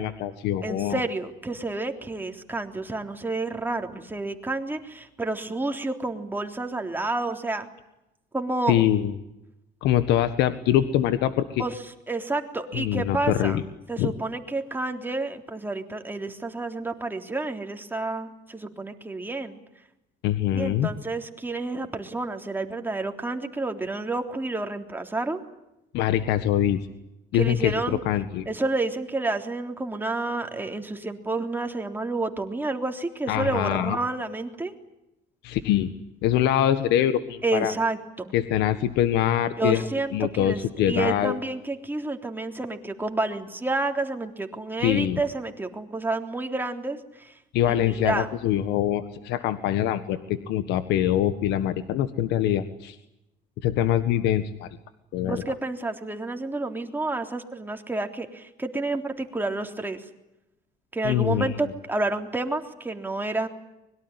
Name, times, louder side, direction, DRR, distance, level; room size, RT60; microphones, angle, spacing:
voice 1, 0.0-1.0 8.7-9.1 9.8-11.6 12.7-13.6 14.0-14.1 20.2-20.9 25.9-26.8 27.3-28.5 33.3-34.0 35.4-35.9 36.2-37.7 38.3-39.8 40.1-41.4 44.8-45.2 47.5-53.0 53.6-54.8 55.1-55.4 61.0-61.6, left 11 dB, 90° left, 11 dB, 1.6 m, -24 dB
voice 2, 0.6-7.7 8.3-8.8 11.6-11.7 12.1-13.6 13.9-19.6 20.5-25.4 27.3-28.0 28.5-34.7 37.4-38.3 39.6-47.3 47.7-48.3 55.2-60.0 60.9-63.5, right 2 dB, 10° right, 4 dB, 3.5 m, -30 dB
24.5 x 22.5 x 9.9 m, 0.91 s
cardioid pair, 110°, 17 cm